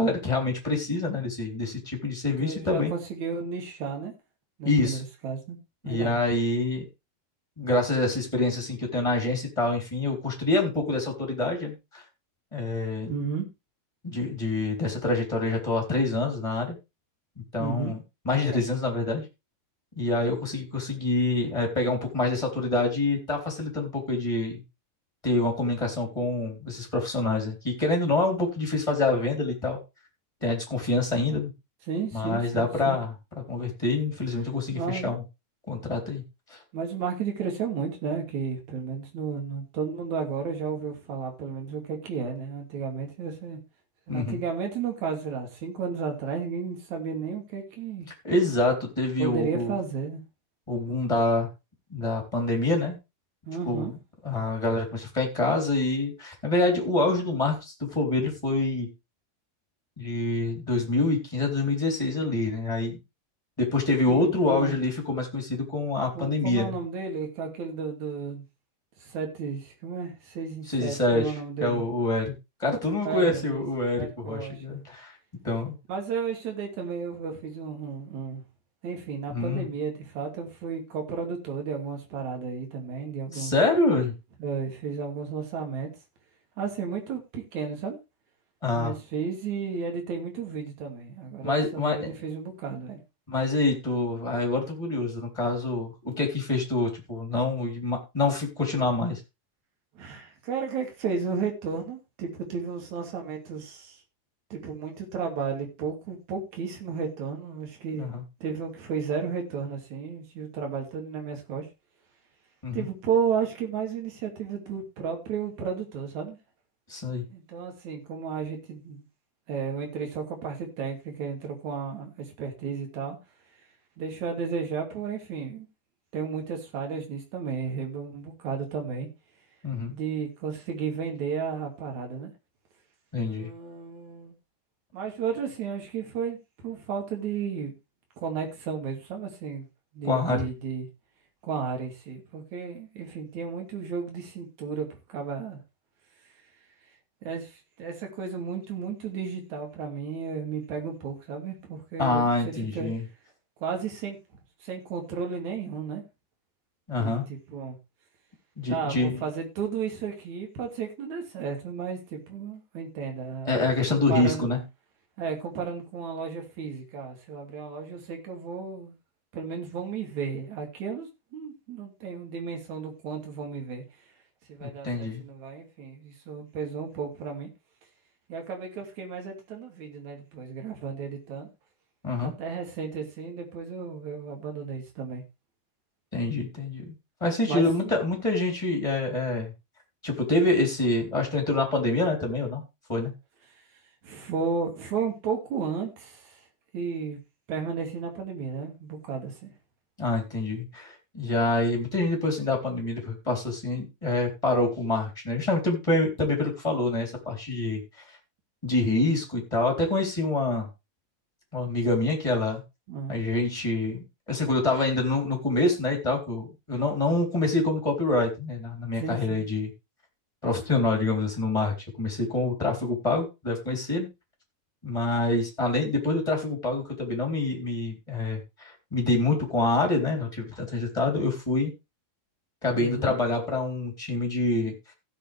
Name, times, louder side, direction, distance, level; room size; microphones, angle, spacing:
voice 1, 0.0-2.9 4.6-5.0 5.8-6.8 7.6-12.0 12.5-13.1 14.0-16.7 17.5-18.0 18.2-19.2 20.0-24.6 25.2-29.8 30.4-31.5 32.1-33.1 33.5-35.2 35.7-36.2 36.5-36.6 44.1-44.4 48.2-49.7 50.7-51.5 51.9-53.0 53.6-53.9 54.2-58.9 60.0-63.0 63.6-66.7 70.7-71.3 71.6-72.3 72.6-75.1 75.4-75.7 79.3-79.7 83.3-84.1 88.6-88.9 91.4-92.1 93.3-99.2 108.0-108.2 112.6-112.9 116.9-117.2 129.6-129.9 133.1-133.5 140.0-140.4 152.0-153.0 156.9-157.2 158.6-159.2 163.4-164.6 174.6-175.2 182.0-182.3 186.1-186.9 187.2-189.5 190.0-192.6 192.9-193.1 200.0-207.8 208.6-210.7 211.5-212.6 213.1-219.7 220.4-224.1 224.8-231.7 232.6-234.7, left 2 dB, 10° left, 3.2 m, -26 dB
voice 2, 2.4-4.1 4.6-5.6 5.8-6.2 13.1-13.5 17.6-17.9 18.4-18.7 31.9-33.0 34.7-35.1 36.7-43.6 44.1-48.1 49.2-50.2 53.5-53.9 64.1-64.7 66.2-68.4 69.0-71.8 73.1-73.7 73.9-74.8 75.9-78.4 78.8-83.5 84.4-85.9 86.6-88.0 88.8-93.0 100.0-104.0 104.5-111.7 112.7-116.4 117.3-119.0 119.5-123.2 124.0-125.7 126.1-129.1 129.9-132.3 133.3-134.3 134.9-137.7 138.2-139.7 139.9-140.9 141.4-145.6 147.2-152.9 153.6-154.2 154.6-156.0 157.0-157.8 158.7-164.5 165.2-168.9 169.3-173.8 174.5-177.5 178.3-181.5 182.2-185.2 187.5-187.9 194.0-196.4 196.7-197.2 197.5-199.5 212.9-213.2 219.0-219.4 232.7-233.2, right 6 dB, 45° right, 3.6 m, -33 dB
16.0 x 7.5 x 3.5 m
omnidirectional pair, 4.9 m